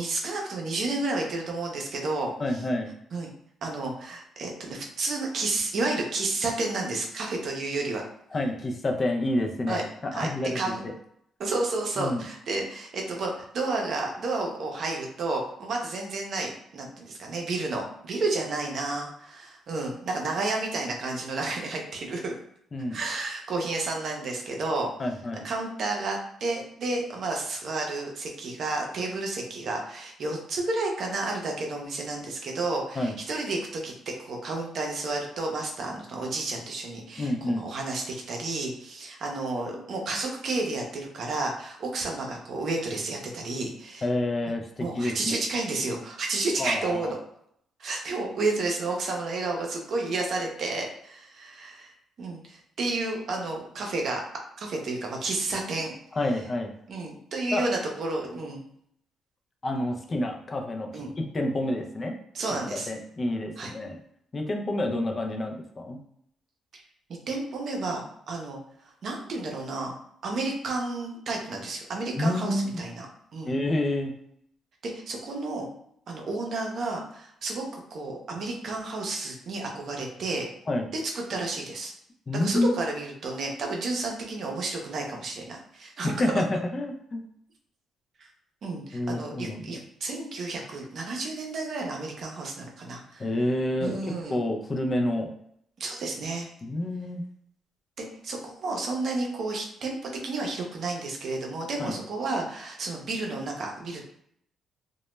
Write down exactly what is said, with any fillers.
少なくともにじゅうねんぐらいは行ってると思うんですけど、はいはい。うん、あの、えっとね、普通の喫、いわゆる喫茶店なんです。カフェというよりは。はい、喫茶店、いいですはい、ね。あ、はい。で、味が出てきか、て。そうそうそう。うん。で、えっと、もうドアが、ドアを入ると、まず全然ない、なんていうんですかね、ビルの、ビルじゃないな。うん、なんか長屋みたいな感じの中に入っている うん。コーヒー屋さんなんですけど、はいはい。カウンターがあって、で、まあ、座る席が、テーブル席がよっつぐらいかな、あるだけのお店なんですけど、はい。一人で行くときって、こう、カウンターに座ると、マスターのおじいちゃんと一緒に、うんうこう、まあおん。話できたり、あの、もう家族経営でやってるから、奥様がこう、ウェイトレスやってたり、えー、素もう敵ですはちじゅうね。近いんですよ。はちじゅう近いと思うの。はでも、ウェイトレスの奥様の笑顔がすっごい癒されて、うん。っていう、あの、カフェが、あカフェというか、まあ、喫茶店、あ。はいはい。うん、というようなが、ところ、うん、あの、好きなカフェのうん、いち店舗目ですね。そうなん喫で茶す。店。いいではい。すね。に店舗目はどんな感じなんですか？に店舗目は、あの、なんて言うんだろうな、アメリカンタイプなんですよ。アメリうーカンハウスみたいん。な。うん。ええで、そこの、あの、オーナーが、すごくこう、アメリカンハウスに憧れて、はい。で、作ったらしいです。うだから、外からん。見るとね、多分、純さん的には面白くないかもしれない。なんか、うん、えあの、ゆ、ゆ、ー、せんきゅうひゃくななじゅうねんだいぐらいのアメリカンハウスなのかな。うえー、結ん、構古めの。そうですうーね。ん。で、そこもそんなにこう、ひ店舗的には広くないんですけれども、でもそはい。こは、そのビルの中、ビル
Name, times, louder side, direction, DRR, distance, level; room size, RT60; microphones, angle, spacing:
voice 1, 0.0-2.3 3.1-3.3 3.6-8.0 9.7-9.8 10.1-10.8 11.4-22.3 22.9-24.9 25.4-33.9 34.2-44.0 44.8-47.2 47.8-54.2 54.6-55.9 56.9-58.6 60.9-61.1 62.3-62.9 63.6-63.7 66.7-66.8 67.3-68.6 69.0-69.9 70.2-73.1 73.3-73.6 74.8-75.7 76.1-80.5 81.0-81.9 82.4-86.2 88.2-88.3 88.6-93.2 93.8-94.4 95.8-96.5 98.0-104.0, right 3 dB, 60° right, 1 dB, 0.6 m, -31 dB
voice 2, 2.4-2.9 8.3-10.6 10.8-10.9 12.0-12.2 22.7-23.0 25.0-25.5 33.0-33.2 37.2-37.7 44.0-45.3 46.6-47.1 56.1-56.7 57.5-57.6 59.6-60.9 61.2-62.2 62.9-64.0 64.3-66.0 72.2-72.8 73.5-74.1 80.7-80.9 82.3-82.7 86.0-86.5 86.7-87.2 88.9-89.6 93.2-95.3 96.6-97.2 101.8-102.0, left 1 dB, 35° left, 3 dB, 0.4 m, -28 dB
2.1 x 2.0 x 3.0 m, 0.71 s
cardioid pair, 90°, 0 cm